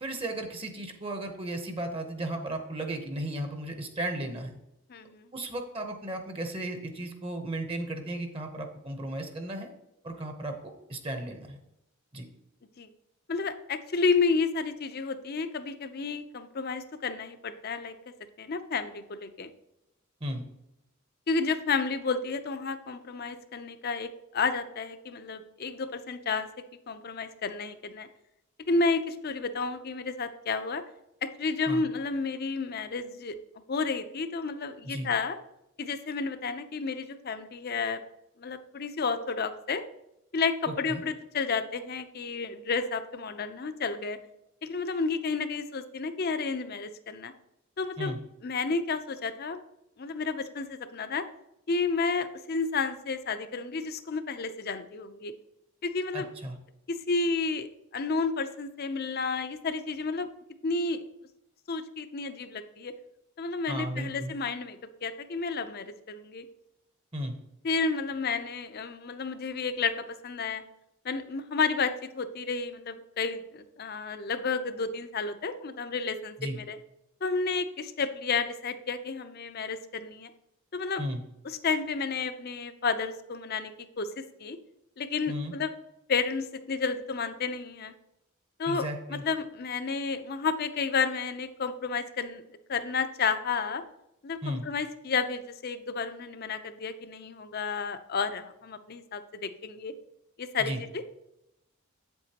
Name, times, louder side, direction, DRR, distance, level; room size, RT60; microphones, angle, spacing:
voice 1, 0.0-4.5 5.3-9.7 10.0-11.6 12.1-12.2 20.2-20.5 31.7-31.8 34.8-35.1 40.7-41.0 48.0-48.2 56.1-56.6 63.7-64.3 67.1-67.4 76.4-76.6 81.0-81.2 85.3-85.5 88.6-89.2 94.4-94.7 100.6-100.8, right 1 dB, 25° right, 5 dB, 0.8 m, -35 dB
voice 2, 4.9-5.3 12.8-12.9 13.3-18.0 18.4-19.5 21.3-26.5 26.9-28.1 28.7-30.8 31.2-33.4 33.7-35.4 35.8-38.0 38.4-39.8 40.3-44.2 44.6-47.3 47.8-48.1 48.4-49.6 50.0-51.3 51.7-55.3 55.8-56.3 56.9-57.7 57.9-60.3 60.6-61.0 61.7-62.9 63.4-66.5 67.6-70.6 71.0-76.8 77.2-80.3 80.7-81.0 81.4-84.6 85.0-85.7 86.1-87.9 88.6-92.4 92.7-93.8 94.2-99.9 100.4-101.0, left 4 dB, 50° left, 10 dB, 0.6 m, -31 dB
8.2 x 8.0 x 2.9 m, 0.87 s
head